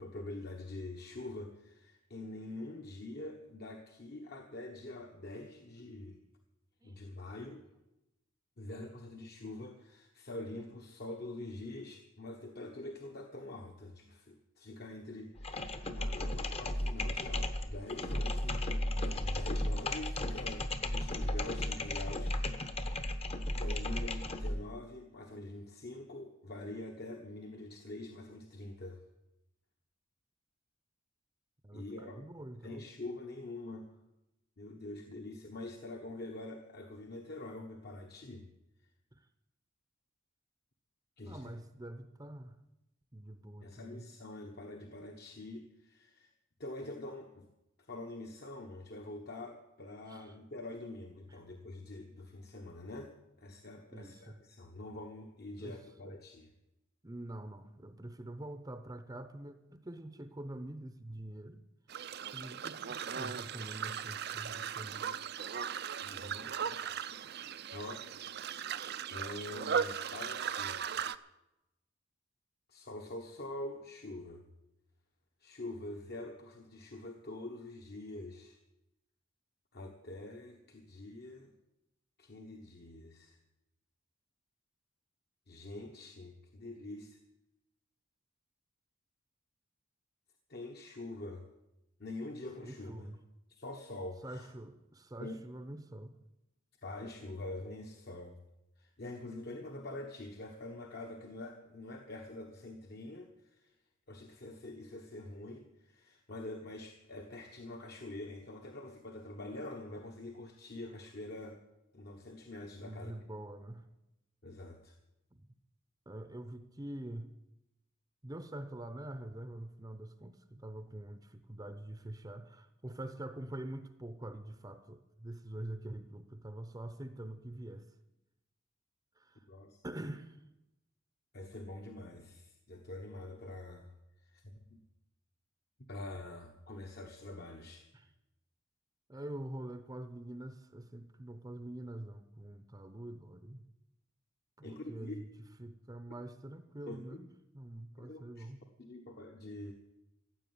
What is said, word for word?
a probabilidade de chuva em nenhum dia daqui até dia dez de, de maio. zero por cento de chuva, céu limpo, sol todos os dias, mas a temperatura que não está tão alta, tipo, fica entre dez e dezenove, máxima de vinte e cinco, varia até mínima de vinte e três, máxima de trinta. E não tem chuva nenhuma. Meu Deus, que delícia. Mas será que eu vi agora? É que eu vi em Niterói, vamos ver Paraty? Que a Ah, gente mas deve estar de boa tem essa também. missão aí para de Paraty. Então, a gente, então, falando em missão, a gente vai voltar para Niterói domingo, então, depois de, do fim de semana, né? Essa é, a- essa é a Isso. missão. Não vamos ir direto para Isso. Paraty. Não, não. Eu prefiro voltar para cá, primeiro que a gente economiza esse dinheiro. Segundo que descansa também nessas coisas. Uhum. Ó, é, Paraty. Sol, sol, sol, chuva. Chuva, zero por cento de chuva todos os dias. Até que dia? quinze dias. Gente, que delícia. Tem chuva. Nenhum dia com Tem chuva. chuva. Só sol. Só chuva, só Hum, chuva no sol. Faz chuva, vem sol. E aí, inclusive, tô animada para Paraty. A gente vai ficar numa casa que não é, não é perto do centrinho. Eu achei que isso ia ser, isso ia ser ruim. Mas é, mas é pertinho de uma cachoeira. Então, até para você que pode estar trabalhando, vai conseguir curtir a cachoeira em novecentos metros da De casa dele. boa, né? Exato. É, Eu vi que deu certo lá, né? A reserva, no final das contas, que estava com dificuldade de fechar. Confesso que acompanhei muito pouco ali, de fato, as decisões daquele grupo. Eu estava só aceitando que viesse. Nossa. Vai ser bom demais. Já tô animado para para começar os trabalhos. Aí o rolê com as meninas é sempre bom, com as meninas não, com Talu e Lori. Porque a Inclusive, gente fica mais tranquilo, né? É um eu passeio bom. gosto de, de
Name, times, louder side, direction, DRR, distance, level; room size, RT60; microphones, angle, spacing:
voice 1, 0.0-6.2 6.8-7.6 8.6-18.6 18.9-22.4 23.6-29.0 31.7-32.2 32.6-33.9 34.6-38.5 41.2-41.4 43.6-46.3 46.6-47.5 47.9-53.1 53.4-56.5 66.0-66.8 67.2-67.3 67.7-68.0 69.1-70.8 72.7-74.4 75.4-78.6 79.7-81.5 82.2-83.4 85.5-87.2 90.5-91.4 92.0-93.1 93.5-94.5 95.2-95.3 96.8-98.4 98.8-103.7 104.1-111.6 111.9-113.1 114.4-114.9 129.5-129.8 131.3-133.9 134.3-134.8 135.9-137.9 144.6-145.2 146.9-147.2 148.0-148.5 148.8-149.7, left 2 dB, 50° left, 2 dB, 1.2 m, -45 dB
voice 2, 6.8-7.4 14.0-14.2 31.6-32.8 39.1-39.3 41.2-42.6 43.1-44.1 50.1-50.3 51.3-51.4 53.9-54.4 55.6-55.8 57.0-61.6 62.3-65.3 92.6-93.2 94.2-96.2 112.8-113.9 115.3-115.5 116.1-117.3 118.2-127.9 129.2-129.5 129.8-130.4 137.9-138.1 139.1-143.6 144.6-145.3 145.6-147.3 147.5-148.6, right 1 dB, 20° right, 9 dB, 0.7 m, -45 dB
sound 1, 15.4-24.7, left 1 dB, 30° left, 1.0 m, -35 dB
sound 2, 61.9-71.2, right 7 dB, 55° right, 0.5 m, -38 dB
15.0 x 7.7 x 9.4 m, 0.92 s
head